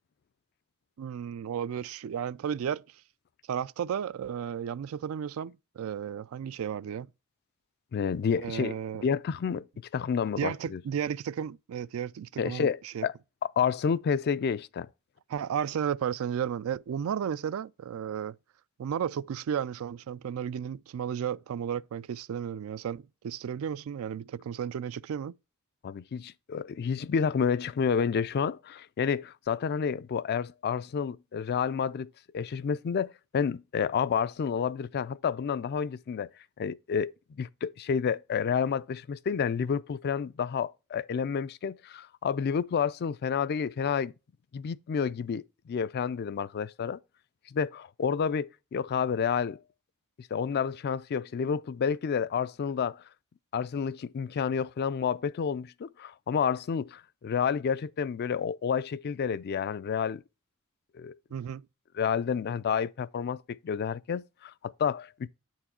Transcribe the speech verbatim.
Hmm, olabilir. Yani tabii diğer tarafta da e, yanlış hatırlamıyorsam e, hangi şey vardı ya? Ee, diye, şey E, diğer takım mı? İki takımdan mı diğer tak bahsediyorsun? diğer iki takım evet, diğer iki E, takımın şey şey e, yapın. Arsenal P S G işte. Ha, Arsenal ve Paris Saint-Germain. Evet, onlar da mesela e, onlar da çok güçlü yani şu an Şampiyonlar Ligi'nin kim alacağı tam olarak ben kestiremiyorum ya. Sen kestirebiliyor musun? Yani bir takım sence öne çıkıyor mu? Abi hiç hiçbir takım öne çıkmıyor bence şu an. Yani zaten hani bu Ars- Arsenal Real Madrid eşleşmesinde ben e, abi Arsenal alabilir falan. Hatta bundan daha öncesinde yani, e, ilk de- şeyde e, Real Madrid eşleşmesi değil de yani Liverpool falan daha e, elenmemişken abi Liverpool Arsenal fena değil, fena gibi gitmiyor gibi diye falan dedim arkadaşlara. İşte orada bir yok abi Real işte onların şansı yok. İşte Liverpool belki de Arsenal'da Arsenal için imkanı yok falan muhabbeti olmuştu. Ama Arsenal Real'i gerçekten böyle o- olay şekilde eledi yani. Hani Real e, Hı hı. Real'den hani daha iyi performans bekliyordu herkes. Hatta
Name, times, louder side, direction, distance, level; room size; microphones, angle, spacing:
voice 1, 1.0-2.8 3.5-7.1 8.4-9.0 10.4-13.1 15.3-18.4 18.8-25.3 61.3-61.7, right 8 dB, 70° right, 0.3 m, -33 dB
voice 2, 7.9-8.7 9.0-9.6 9.9-10.8 12.4-13.1 13.4-14.9 25.8-32.1 32.3-36.3 36.6-44.1 44.5-47.0 47.5-49.6 50.2-53.0 53.5-60.2 60.9-61.1 62.0-65.3, left 6 dB, 50° left, 0.3 m, -30 dB
8.7 x 4.6 x 4.2 m
head